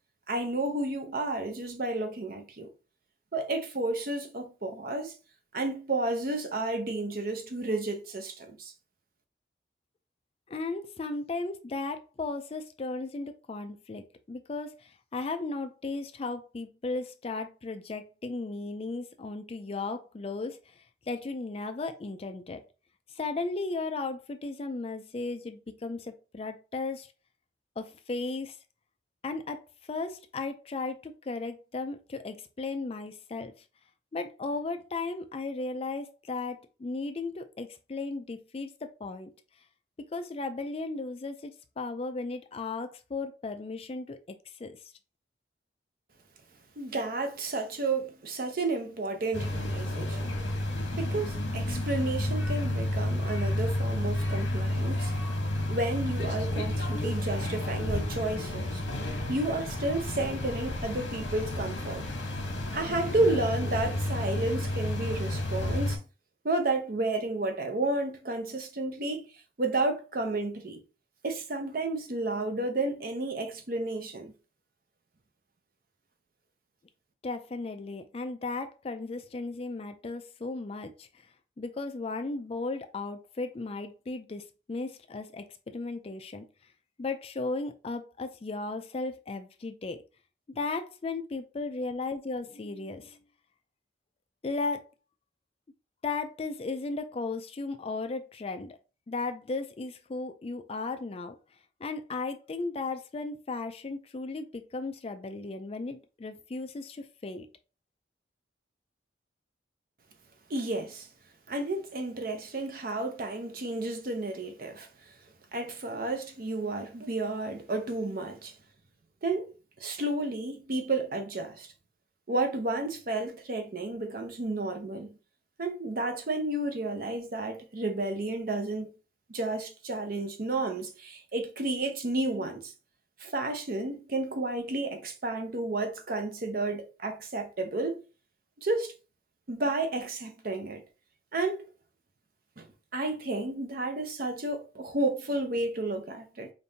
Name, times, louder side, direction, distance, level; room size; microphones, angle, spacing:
voice 1, 0.3-2.7 3.3-5.1 5.5-8.7 46.8-50.3 51.0-55.2 55.7-58.8 59.3-62.0 62.7-66.0 66.4-69.3 69.6-70.8 71.2-74.3 110.5-111.1 111.5-115.1 115.5-118.5 119.2-119.5 119.8-121.7 122.3-125.1 125.6-128.9 129.3-132.7 133.2-138.0 138.6-138.9 139.5-140.8 141.3-141.6 142.6-146.5, right 2 dB, 50° right, 0.7 m, -31 dB
voice 2, 10.5-22.6 23.1-27.1 27.8-28.6 29.2-29.6 29.9-33.5 34.1-39.3 40.1-44.9 77.2-81.3 81.6-86.5 87.0-90.0 90.5-93.2 94.4-94.9 96.0-98.8 99.1-101.4 101.8-107.5, left 3 dB, 30° left, 0.4 m, -35 dB
sound 1, 49.3-66.0, left 1 dB, 80° left, 1.2 m, -31 dB
5.2 x 2.6 x 2.7 m
head